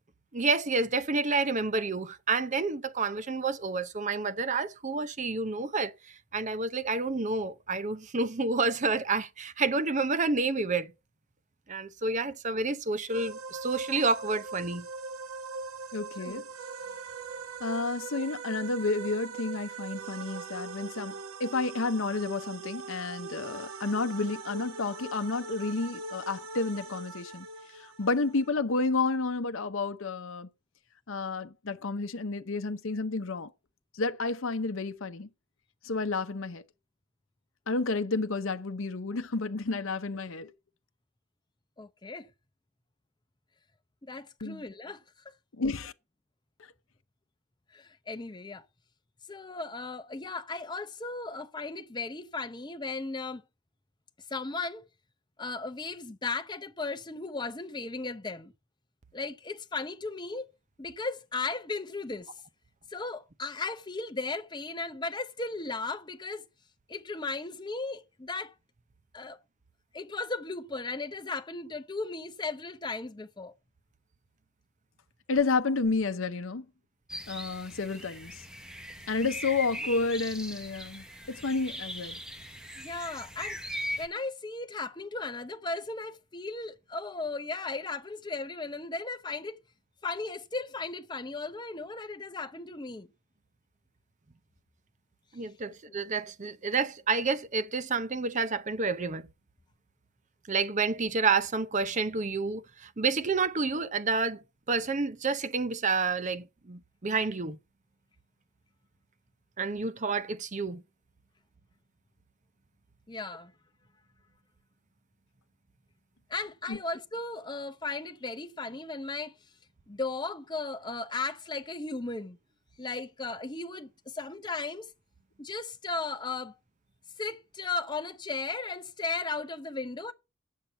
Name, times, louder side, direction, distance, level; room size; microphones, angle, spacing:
voice 1, 0.3-10.9 11.7-14.9 95.3-99.3 100.5-107.6 109.6-110.8, right 4 dB, 35° right, 0.6 m, -29 dB
sound 1, 13.1-28.5, right 4 dB, 80° right, 1.2 m, -41 dB
voice 2, 15.9-16.4 17.6-27.5 27.7-30.5 31.1-33.5 33.9-35.3 35.8-36.6 37.7-40.5 44.4-44.6 45.5-45.9 75.3-76.7 77.3-78.4 79.1-82.2 116.7-116.8, left 3 dB, 65° left, 0.7 m, -31 dB
voice 3, 41.8-42.3 44.0-45.3 47.7-48.7 49.3-53.4 54.3-54.8 55.4-58.5 59.1-60.5 60.8-62.3 62.9-66.5 66.9-68.5 69.1-69.4 69.9-73.5 82.8-83.6 84.0-89.6 90.0-93.1 95.7-95.8 113.1-113.5 116.3-119.3 119.9-122.4 122.8-124.9 125.4-126.6 127.2-130.1, left 3 dB, 20° left, 0.7 m, -36 dB
sound 2, 77.1-84.1, equal, 5° right, 1.0 m, -40 dB
8.4 x 7.4 x 6.8 m
head